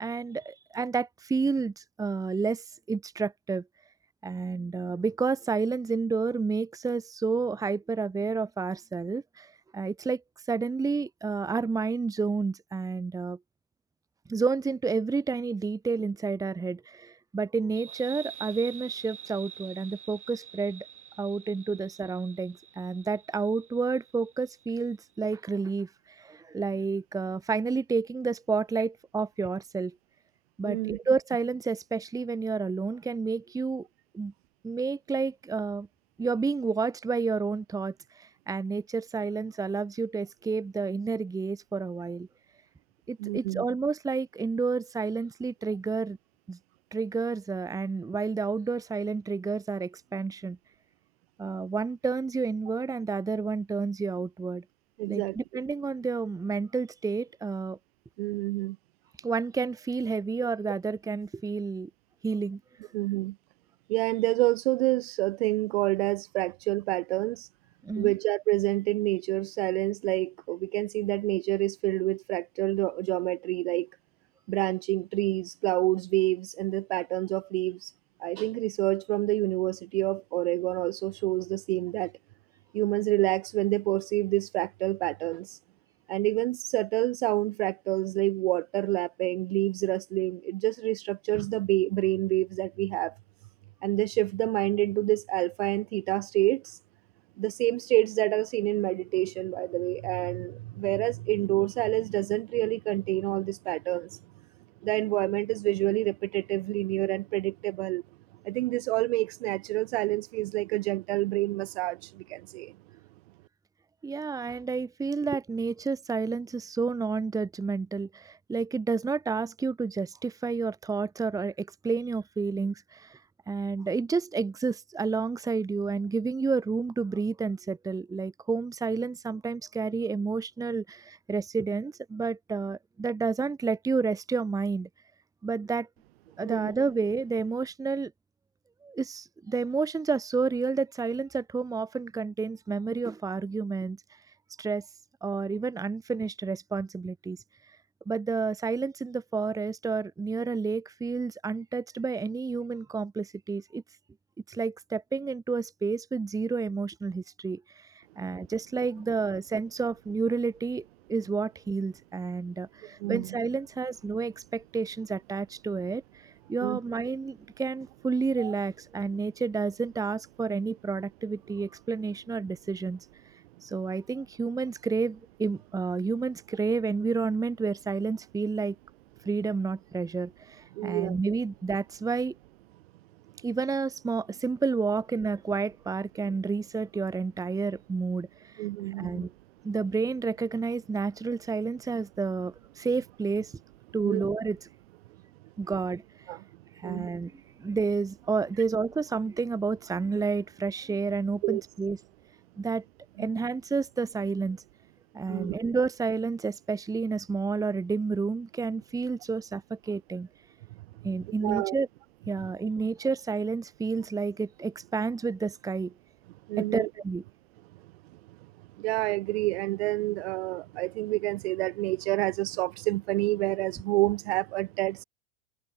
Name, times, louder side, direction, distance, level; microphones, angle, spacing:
voice 1, 0.0-3.6 4.2-10.2 10.5-13.4 14.3-20.9 21.2-29.9 30.6-33.9 34.1-34.3 34.6-35.9 36.2-42.3 43.1-46.2 46.5-46.6 46.9-50.6 51.4-54.6 55.0-57.8 59.2-61.9 62.2-62.6 67.8-68.1 114.0-123.2 123.5-134.9 135.4-135.9 136.4-138.1 138.8-144.2 144.6-144.9 145.2-147.4 148.1-153.8 154.5-173.0 173.6-178.8 179.2-182.3 183.4-188.7 189.0-189.3 189.6-193.5 193.9-194.6 195.6-196.4 196.7-202.0 202.6-202.8 203.2-204.6 205.1-210.3 211.0-211.9 212.3-215.9 216.6-217.2, right 4 dB, 10° right, 1.3 m, -30 dB
sound 1, 17.8-25.0, right 8 dB, 90° right, 7.4 m, -46 dB
voice 2, 30.6-31.0 43.2-43.6 55.0-55.4 58.2-58.8 62.9-63.4 63.9-67.5 68.0-73.9 74.5-77.9 78.2-82.1 82.7-85.6 86.1-93.1 93.8-96.8 97.4-104.2 104.8-108.0 108.4-112.8 136.4-136.7 163.0-163.3 166.6-166.8 168.4-168.5 180.7-181.2 188.6-189.3 194.0-194.2 196.3-196.4 196.8-197.1 201.4-201.6 203.2-203.3 205.3-205.6 211.4-211.7 216.5-216.9 218.8-225.0, right 19 dB, 60° right, 4.7 m, -28 dB
hypercardioid pair, 125°, 35 cm